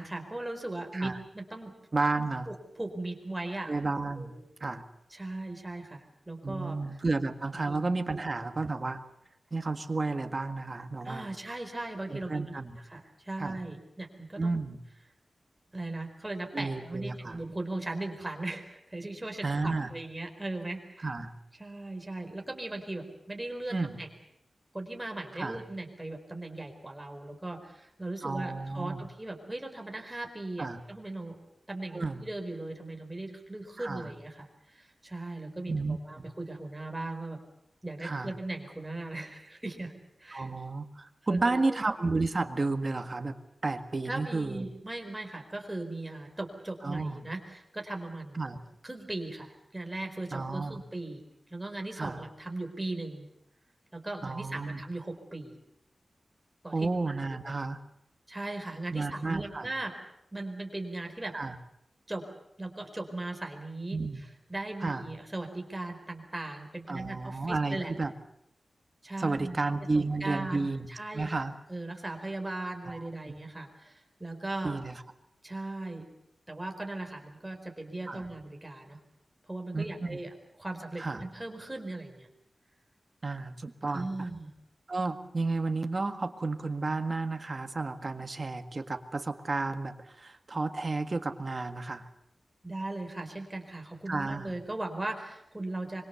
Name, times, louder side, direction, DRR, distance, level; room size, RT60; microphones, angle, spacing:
voice 1, 0.0-1.7 2.5-3.7 4.2-4.4 5.1-7.0 7.6-7.8 8.1-8.2 11.0-12.6 12.8-14.6 15.7-21.1 21.6-24.1 24.7-31.4 31.7-37.4 37.8-39.9 40.2-40.5 41.2-41.8 44.0-48.4 48.8-51.2 51.5-53.3 53.9-55.6 56.6-57.4 58.3-59.9 60.3-61.3 62.1-62.2 62.6-64.0 64.5-67.9 69.0-69.6 69.9-71.3 71.7-74.8 75.4-76.1 76.5-79.0 79.5-80.3 80.6-82.3 83.9-84.5 92.6-96.0, right 2 dB, 15° right, 3 dB, 4.6 m, -38 dB
voice 2, 1.9-2.5 3.7-4.3 4.6-4.8 6.4-9.0 9.5-11.3 12.1-12.8 13.4-13.6 14.4-14.8 16.5-17.4 19.4-19.9 21.0-21.3 23.7-23.9 25.3-25.6 28.2-29.1 30.6-30.8 31.9-32.2 33.8-34.1 35.7-36.0 38.0-38.3 40.3-43.4 43.6-44.7 46.8-47.2 48.3-48.6 50.3-50.8 52.0-52.2 54.2-54.8 56.7-57.8 58.9-59.7 61.3-61.5 63.9-64.2 64.8-65.0 66.9-68.1 69.2-70.9 71.1-71.5 72.9-73.0 74.6-75.0 78.1-78.2 79.7-80.2 81.0-81.2 83.2-84.3 84.9-92.0 94.1-94.5, right 3 dB, 40° right, 7 dB, 1.7 m, -32 dB
25.0 x 23.0 x 7.1 m, 0.77 s
wide cardioid pair, 115°, 0 cm